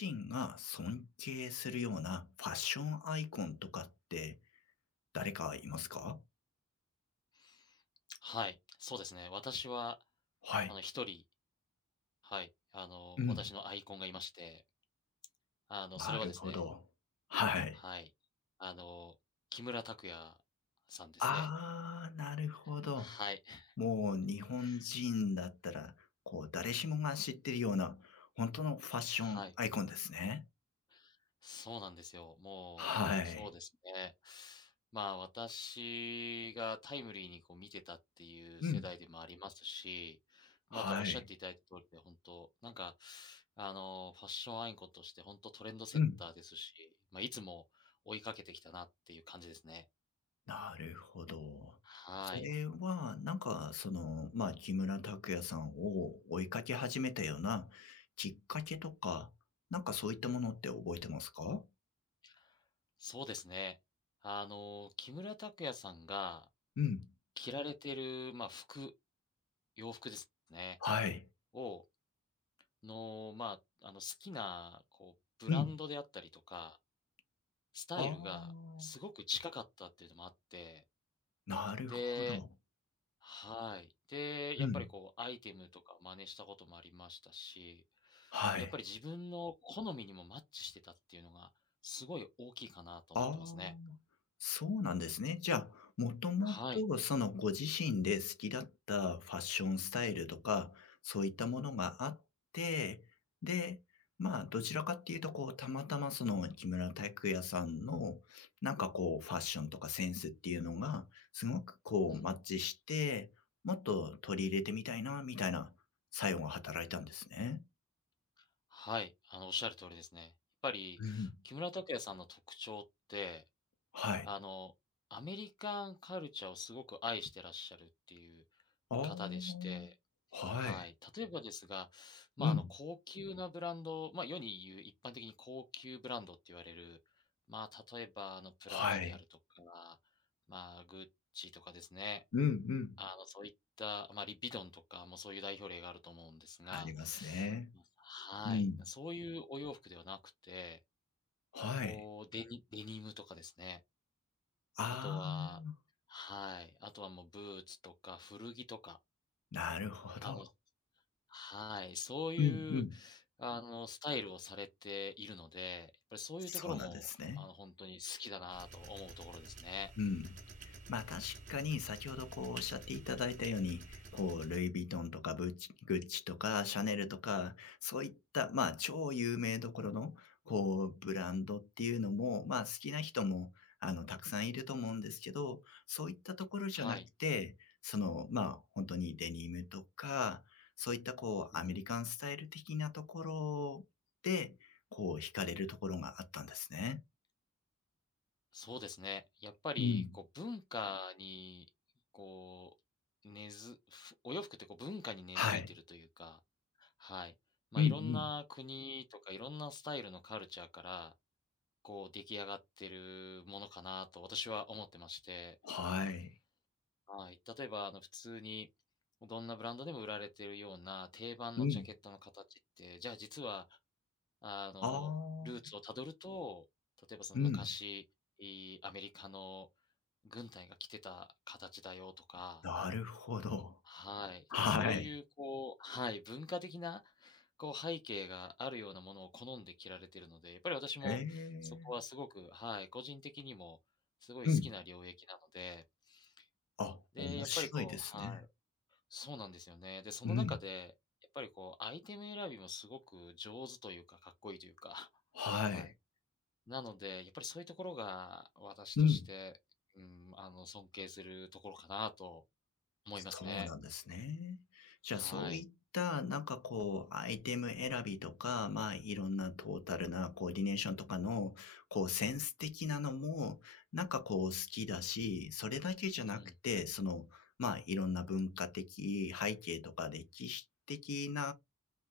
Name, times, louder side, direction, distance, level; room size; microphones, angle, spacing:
voice 1, 0.0-4.4 5.1-6.2 10.4-10.7 13.2-13.4 16.0-16.8 17.3-17.8 21.2-23.2 23.8-25.9 26.3-30.4 32.8-33.5 38.6-38.9 40.7-41.2 45.9-46.2 50.5-51.8 52.3-59.3 59.7-61.7 66.8-67.1 70.8-71.2 75.5-75.7 78.0-78.9 81.5-82.0 82.3-82.5 84.6-84.8 88.3-88.7 93.1-93.9 94.4-102.2 102.5-103.0 103.4-103.8 104.2-113.3 113.6-115.7 116.1-117.7 121.0-121.3 123.9-124.3 128.9-129.9 130.3-130.9 132.4-132.6 138.7-139.2 142.3-143.0 146.6-147.7 148.4-148.8 151.5-152.0 154.8-155.7 159.5-160.5 162.4-162.9 166.5-167.5 170.0-170.3 170.6-183.5 183.8-187.5 187.8-193.8 194.2-197.0 199.8-200.1 205.4-205.7 207.8-208.2 215.6-216.3 221.6-221.8 224.8-225.6 227.3-227.7 232.6-233.8 234.5-235.1 241.0-241.9 244.4-244.7 246.8-248.4 250.2-250.5 255.4-255.9 259.0-259.3 263.3-265.7 265.9-281.5, left 6 dB, 85° left, 0.5 m, -37 dB
voice 2, 7.3-7.8 8.2-10.0 10.7-11.2 12.2-14.6 15.7-16.6 17.8-18.1 18.6-19.2 19.5-20.4 20.9-21.5 23.0-23.7 24.6-24.8 29.2-29.5 30.9-31.2 31.4-33.0 33.2-49.8 51.8-52.5 62.2-62.6 63.0-63.8 64.2-66.5 67.4-68.9 69.8-70.2 70.5-70.8 71.5-71.8 72.8-75.1 75.4-76.8 77.7-78.5 78.8-80.8 81.9-82.4 83.2-91.5 91.8-93.7 96.4-96.8 112.1-112.2 118.7-120.3 120.6-122.8 123.1-123.4 124.2-124.7 125.1-128.4 129.0-129.9 130.6-137.0 137.5-139.2 139.5-140.0 140.5-141.1 141.3-142.2 143.0-143.5 143.8-147.5 148.0-150.8 151.8-153.8 155.0-155.6 156.1-159.0 160.2-160.5 161.3-169.9 186.7-187.1 191.5-191.7 198.5-201.6 202.1-202.7 203.2-205.6 205.9-206.4 206.8-207.3 207.7-211.1 211.8-215.6 217.1-218.7 219.2-222.4 222.8-223.8 224.4-225.1 225.4-226.6 227.1-228.0 228.4-229.7 230.2-232.7 233.9-241.2 241.6-243.8 244.2-246.5 247.2-248.5 249.1-250.9 251.3-255.1 255.4-255.9 256.7-259.5 259.9-262.4 263.1-263.7 265.1-265.6 276.3-276.5, left 4 dB, 20° left, 0.3 m, -45 dB
sound 1, 168.5-174.6, right 3 dB, 35° right, 0.6 m, -52 dB
2.7 x 2.2 x 3.2 m
head